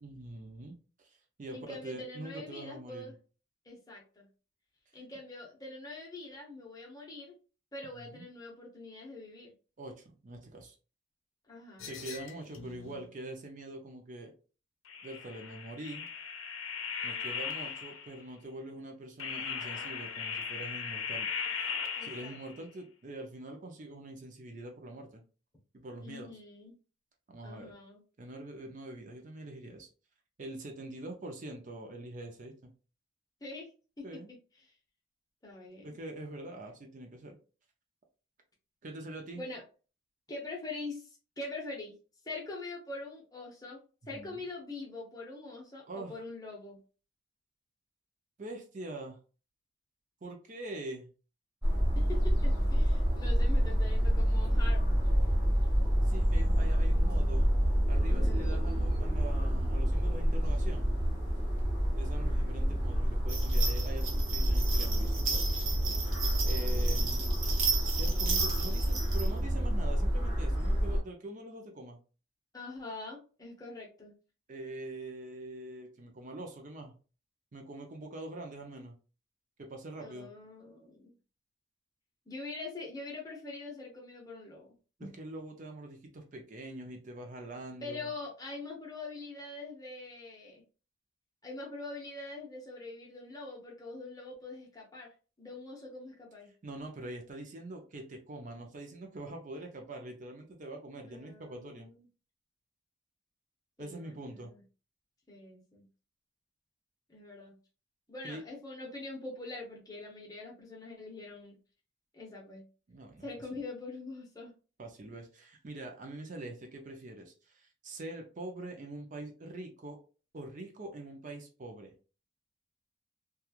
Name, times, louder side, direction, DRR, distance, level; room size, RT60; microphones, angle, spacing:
voice 1, 0.0-3.1 7.9-8.3 9.8-10.8 11.9-14.3 15.0-16.1 17.0-21.7 22.0-25.2 25.7-26.3 27.3-27.7 28.2-29.9 30.4-32.7 34.0-34.3 35.8-37.4 38.8-39.4 44.1-44.4 45.9-46.2 48.4-49.2 50.2-51.1 56.0-57.5 57.9-60.9 62.0-65.6 66.4-67.3 67.8-72.0 74.5-77.0 77.5-79.0 79.6-80.3 85.0-88.1 96.6-101.9 103.8-104.5 108.2-108.4 112.9-113.6 114.8-120.0 120.3-121.9, right 1 dB, 40° right, 3 dB, 0.5 m, -44 dB
voice 2, 1.5-3.2 3.6-4.3 4.9-7.4 7.7-9.5 11.5-11.9 22.0-22.6 26.0-26.7 27.4-28.0 33.4-33.7 34.0-34.2 35.4-35.9 39.3-39.6 40.3-42.0 42.2-43.8 44.1-46.8 51.9-54.8 58.1-58.4 66.4-67.3 72.5-74.1 80.0-81.1 82.3-84.7 85.0-85.1 87.8-90.6 91.4-95.1 95.4-96.5 101.1-102.1 103.8-104.6 105.3-105.9 107.1-107.6 108.1-111.6 112.1-112.7 113.2-114.5, left 2 dB, 20° left, -1 dB, 0.8 m, -44 dB
sound 1, 11.8-13.1 14.8-18.2 19.2-22.6, left 6 dB, 85° left, 0.6 m, -38 dB
sound 2, 51.6-71.0, equal, 20° right, 1.4 m, -28 dB
Endless jingle bell, 63.3-69.3, right 5 dB, 75° right, 0.9 m, -35 dB
3.0 x 2.3 x 2.3 m, 0.35 s
head